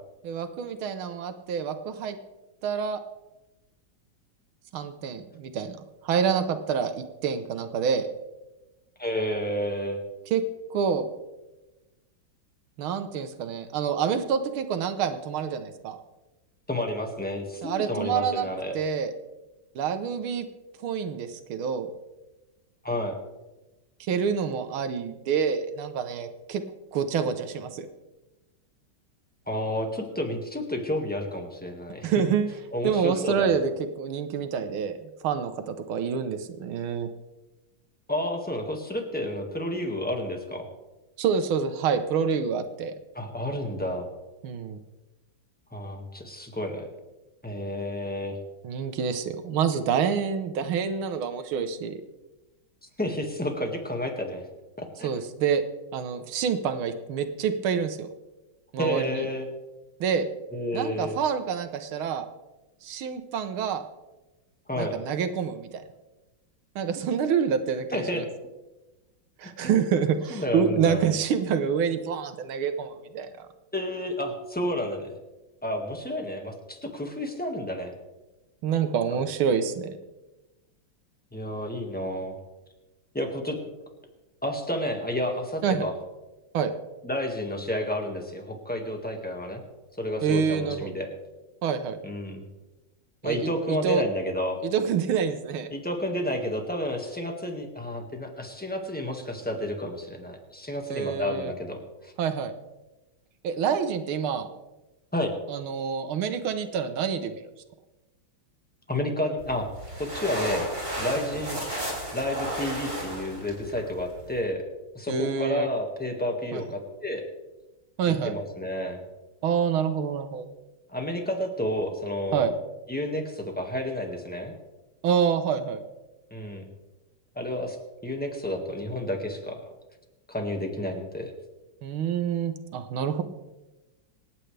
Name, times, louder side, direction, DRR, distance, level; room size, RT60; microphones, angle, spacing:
voice 1, 0.2-2.2 2.6-3.0 4.7-5.8 6.0-8.1 10.3-10.4 10.7-11.1 12.8-16.0 17.6-18.5 18.7-19.1 19.8-20.5 20.8-21.9 24.0-26.6 26.9-27.9 32.0-32.6 32.8-33.7 34.0-37.1 41.2-42.9 44.4-44.8 48.6-52.0 55.0-55.6 55.9-58.1 58.7-59.2 60.0-60.3 60.7-62.3 62.8-63.8 64.8-65.8 66.8-68.2 69.4-73.3 78.6-80.0 85.6-85.9 86.5-86.7 90.2-90.9 91.6-92.0 93.2-94.0 94.6-95.7 100.9-101.5 102.2-102.5 103.4-104.5 105.5-107.5 111.2-111.3 115.1-115.7 116.5-116.6 118.0-118.4 119.4-120.5 122.3-122.5 125.0-125.8 131.8-133.2, right 7 dB, 85° right, 9 dB, 1.8 m, -27 dB
voice 2, 9.0-10.0 16.7-18.7 22.8-23.2 29.5-32.3 32.7-33.5 38.1-40.7 43.1-44.1 45.7-46.9 47.4-48.4 53.0-54.4 54.8-55.1 58.8-59.5 60.5-61.1 64.7-64.9 67.9-68.3 69.4-69.8 70.3-71.0 73.7-75.2 75.6-77.9 79.1-79.2 81.3-82.3 83.1-83.6 84.4-85.9 87.0-89.6 90.0-91.1 92.0-92.4 93.2-94.6 95.7-102.1 105.1-105.3 108.9-109.7 109.9-110.7 111.0-111.6 112.1-114.6 114.9-117.2 118.1-119.0 120.9-122.4 122.9-124.5 126.3-126.6 127.3-127.8 128.0-129.6 130.3-131.3, left 1 dB, 5° left, 2 dB, 1.6 m, -31 dB
sound 1, 109.4-114.4, equal, 30° right, 5.3 m, -34 dB
26.5 x 9.2 x 3.4 m, 1.1 s
omnidirectional pair, 2.2 m